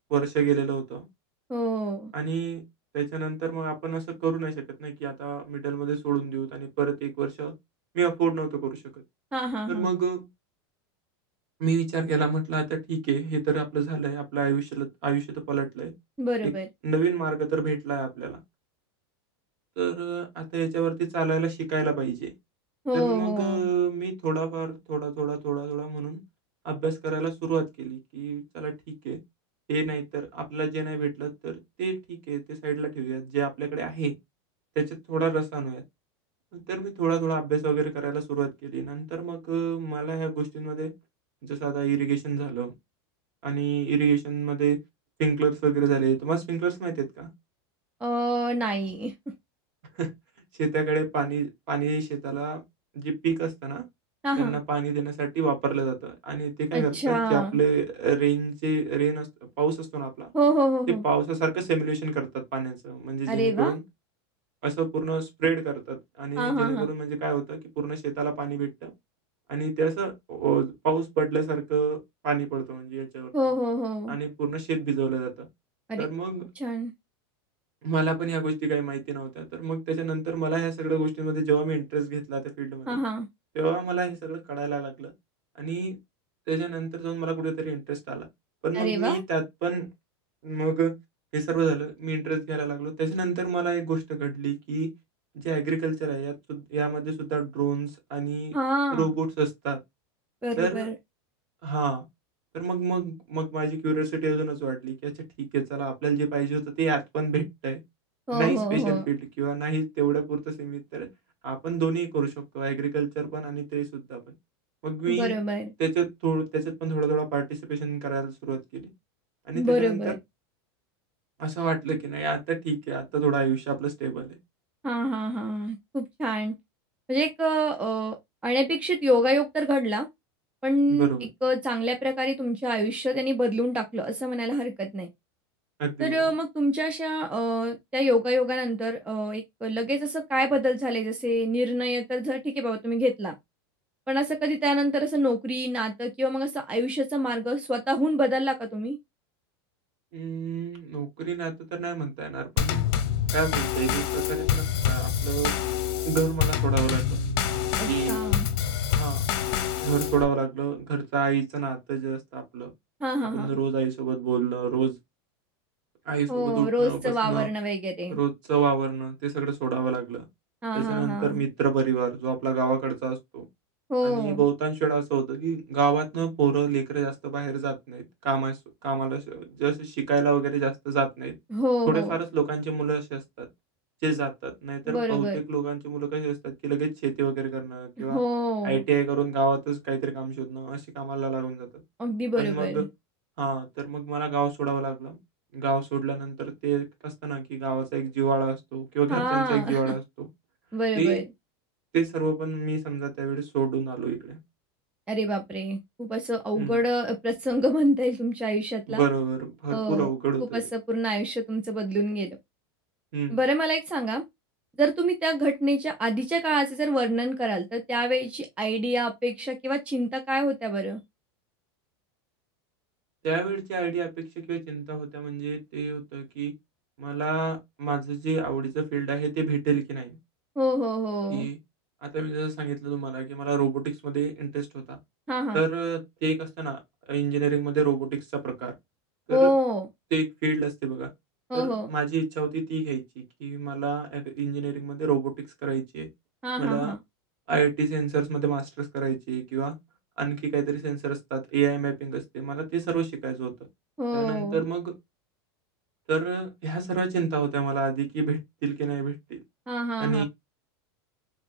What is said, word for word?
वर्ष गेलेलं होतं. हो. आणि त्याच्यानंतर मग आपण असं करू नाही शकत नाही, की आता मिडलमध्ये सोडून देऊत आणि परत एक वर्ष मी अफोर्ड नव्हतो करू शकत. हां, हां, तर हां. मग अ मी विचार केला म्हटलं आता ठीक आहे, हे तर आपलं झालंय. आपलं आयुष्याला आयुष्य तर पलटलंय. एक बरोबर. नवीन मार्ग तर भेटलाय आपल्याला. तर अ, आता याच्यावरती चालायला शिकायला पाहिजे. हो, तर मग हो. अ, मी थोडाफार थोडा-थोडा, थोडा-थोडा म्हणून अभ्यास करायला सुरुवात केली, की चला ठीक आहे. हे नाही तर आपल्याला जे नाही भेटलं तर ते ठीक आहे, ते साईडला ठेवूयात. जे आपल्याकडे आहे, त्याच्यात थोडा रस आणूयात. तर मी थोडा-थोडा अभ्यास वगैरे करायला सुरुवात केली. नंतर मग अ, मला ह्या गोष्टींमध्ये जसं आता इरिगेशन झालं आणि इरिगेशनमध्ये स्प्रिंकलर्स वगैरे झाले. तुम्हाला स्प्रिंकलर्स माहिती आहेत का? अ, नाही. शेताकडे पाणी पाणी शेताला जे पीक असतं ना, हां, त्यांना हां. पाणी देण्यासाठी वापरलं जातं आणि ते काय करतात, जे अच्छा. आपले रेनचे रेन असतं पाऊस असतो ना आपला, हो, हो, हो, ते हो. पावसासारखं सिम्युलेशन करतात पाण्याचं. म्हणजे अरे वाह! जेणेकरून असं पूर्ण स्प्रेड करतात आणि हां, हां, हां. जेणेकरून म्हणजे काय होतं, की पूर्ण शेताला पाणी भेटतं आणि ते असं अ, पाऊस पडल्यासारखं पाणी पडतं म्हणजे हो, याच्यावरती हो, हो. आणि पूर्ण शेत भिजवलं जातं. अरे, तर मग खूप छान. मला पण ह्या गोष्टी काही माहिती नव्हत्या. तर मग त्याच्यानंतर मला ह्या सगळ्या गोष्टींमध्ये जेव्हा मी इंटरेस्ट घेतला त्या फील्डमध्ये, हां, हां. तेव्हा मला हे सगळं कळायला लागलं आणि त्याच्यानंतर जाऊन मला कुठेतरी इंटरेस्ट आला. पण मग अरे मी वाह! त्यात पण मग हे सर्व झालं. मी इंटरेस्ट घ्यायला लागलो. त्याच्यानंतर मला एक गोष्ट घडली, की जे ॲग्रीकल्चर आहे यात सु यामध्ये सुद्धा ड्रोन्स आणि हां. रोबोट्स असतात. तर बरोबर. हां. तर मग मग मग माझी क्युरिओसिटी अजूनच वाढली, की अच्छा ठीक आहे, चला आपल्याला जे पाहिजे होतं ते यात पण भेटतंय. हो, नाही हो, स्पेशल हो. फील्ड किंवा नाही तेवढ्यापुरतं सीमित, तर आपण दोन्ही करू शकतो. ॲग्रीकल्चर पण आणि ते सुद्धा पण. मग मी बरोबर. त्याच्यात थोडं त्याच्यात पण थोडा-थोडा पार्टिसिपेशन करायला सुरुवात केली आणि त्याच्यानंतर बरोबर. असं वाटलं, की नाही आता ठीक आहे, आता थोडं आयुष्य आपलं स्टेबल आहे. हां, हां, हां. खूप छान. म्हणजे एक अ, अनपेक्षित योगायोग तर घडला, पण बरोबर. एक अ, चांगल्या प्रकारे तुमचं आयुष्य त्यांनी बदलून टाकलं, असं म्हणायला हरकत नाही. अगदी तर अ, बरोबर. मग तुमच्या अशा अ, त्या योगायोगानंतर अ, एक लगेच असं काय बदल झाले? जसे निर्णय तर झ ठीक आहे बाबा तुम्ही घेतला. पण असं कधी त्यानंतर असं नोकरी, नातं किंवा मग असं आयुष्याचा मार्ग स्वतःहून बदलला का तुम्ही? अं, नोकरी नातं तर नाही म्हणता येणार, पण काय बोलता येईल एक प्रकारे ना अ, आपलं घर मला सोडावं लागलं, अच्छा. की हां, घर सोडावं लागलं. घरचं आईचं नातं जे असतं आपलं, हां, हां, आपण हां. रोज आईसोबत बोलणं, रोज आईसोबत हो, उठणं, रोजचं बसणं, वावरणं वगैरे. रोजचं वावरणं ते सगळं सोडावं लागलं. हां, हां, त्याच्यानंतर हां. मित्रपरिवार जो आपला गावाकडचा असतो हो. आणि बहुतांश वेळा असं होतं, की गावातनं पोरं, लेकरं जास्त बाहेर जात नाहीत. कामास कामाला श जसं शिकायला वगैरे जास्त जात नाहीत. हो, हो. थोडेफारच लोकांची मुलं अशी असतात, जे जातात. नाहीतर बरोबर. बहुतेक लोकांची मुलं कशी असतात, की लगेच शेती वगैरे करणं किंवा हो. आय-टी-आय करून गावातच काहीतरी काम शोधणं, अशी कामाला लागून जातात. अगदी पण मग बरोबर. हां, तर मग मला गाव सोडावं लागलं. गाव सोडल्यानंतर ते एक असतं ना, की गावाचा एक जिव्हाळा असतो किंवा घरच्यांचा एक हां. जिव्हाळा असतो. ते बरोबर. ते सर्व पण मी समजा त्यावेळेस सोडून आलो इकडे. अरे बापरे! खूप असं हं. अवघड अ, प्रसंग म्हणता येईल तुमच्या आयुष्यातला. बरोबर. भरपूर हो, अवघड खूप होतं ते. असं पूर्ण आयुष्य तुमचं बदलून गेलं. हं. बरं मला एक सांगा, जर तुम्ही त्या घटनेच्या आधीच्या काळाचं जर वर्णन कराल, तर त्यावेळची आयडिया, अपेक्षा किंवा चिंता काय होत्या बरं? त्यावेळची आयडिया, अपेक्षा किंवा चिंता होत्या म्हणजे ते होतं, की मला माझं जे आवडीचं फील्ड आहे ते भेटेल की नाही? हो, हो, हो. की आता मी जसं सांगितलं तुम्हाला, की मला रोबोटिक्समध्ये इंटरेस्ट होता. हां, हां. तर अ, ते एक असतं ना, इंजिनिअरिंगमध्ये रोबोटिक्सचा प्रकार. तर हो. ते एक फील्ड असते बघा. हो, तर हो. माझी इच्छा होती ती घ्यायची, की मला ॲग इंजिनिअरिंगमध्ये रोबोटिक्स करायची आहे. हां, हां, मला हां. आय-टी सेन्सर्समध्ये मास्टर्स करायची आहे किंवा आणखी काहीतरी सेन्सर असतात, एआय मॅपिंग असते. मला ते सर्व शिकायचं होतं. हो. त्यानंतर मग तर ह्या सर्व चिंता होत्या मला आधी, की भेटतील की नाही भेटतील हां, हां, हां. आणि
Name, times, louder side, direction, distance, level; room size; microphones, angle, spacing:
voice 1, 0.1-1.0 2.1-2.6 2.9-7.5 7.9-9.0 9.7-10.3 11.6-15.9 16.4-16.5 16.8-18.4 19.8-22.3 22.9-26.2 26.6-29.2 29.7-34.1 34.7-35.8 36.5-40.9 41.4-42.7 43.4-44.8 45.2-47.3 50.0-50.1 50.6-52.6 52.9-53.8 54.4-59.3 59.6-60.3 61.0-63.8 64.6-68.9 69.5-73.3 74.1-75.5 76.0-76.5 77.8-83.0 83.5-85.1 85.6-86.0 86.5-88.3 88.6-89.9 90.4-90.9 91.3-94.9 95.3-98.5 98.9-99.8 100.6-100.9 101.6-102.0 102.5-105.1 105.4-107.8 108.3-111.1 111.4-114.2 114.8-115.3 115.8-118.9 119.5-120.1 121.4-124.4 130.9-131.3 135.8-136.1 150.1-152.8 153.3-155.5 156.0-157.2 157.9-158.2 158.9-159.2 159.8-162.7 163.3-165.0 166.0-167.5 168.1-170.2 170.7-173.4 174.0-181.3 181.9-183.5 184.0-188.2 188.6-191.7 192.4-192.8 193.4-195.2 195.5-200.3 200.9-201.3 201.9-204.4 206.5-206.8 208.9-210.7 213.1-213.4 223.2-226.5 227.0-230.2 231.3-231.6 232.0-235.0 235.5-236.8 237.1-238.7 239.3-239.5 240.1-241.1 241.5-245.3 245.6-246.1 246.6-246.9 247.5-249.7 250.2-253.5 254.1-255.0 256.1-259.4 260.0-260.2, right 6 dB, 50° right, 1.5 m, -28 dB
voice 2, 1.5-2.1 9.3-9.9 16.2-16.7 22.9-23.6 48.0-49.1 54.2-54.6 56.7-57.5 60.3-61.0 63.3-63.7 66.4-66.9 73.3-74.2 75.9-76.0 76.6-76.9 82.9-83.3 88.7-89.2 98.5-99.0 100.4-100.9 108.3-109.0 115.1-115.7 119.5-120.2 124.8-126.5 127.1-128.2 128.4-130.1 130.6-135.1 136.0-143.3 144.1-149.0 157.8-158.5 163.0-163.5 166.3-168.2 170.6-171.4 173.9-174.4 181.5-182.2 184.9-185.4 188.0-188.8 192.0-192.9 199.1-199.9 200.7-201.2 205.1-209.0 209.7-210.1 210.5-212.4 213.3-214.2 214.8-221.0 230.6-231.5 235.3-235.6 239.3-239.9 241.5-241.9 246.4-247.0 254.0-254.6 259.7-260.2, right 1 dB, 10° right, 0.4 m, -26 dB
Drum kit / Snare drum / Bass drum, 152.6-160.2, left 9 dB, 60° left, 0.8 m, -26 dB
3.5 x 2.8 x 2.5 m
supercardioid pair, 155°, 13 cm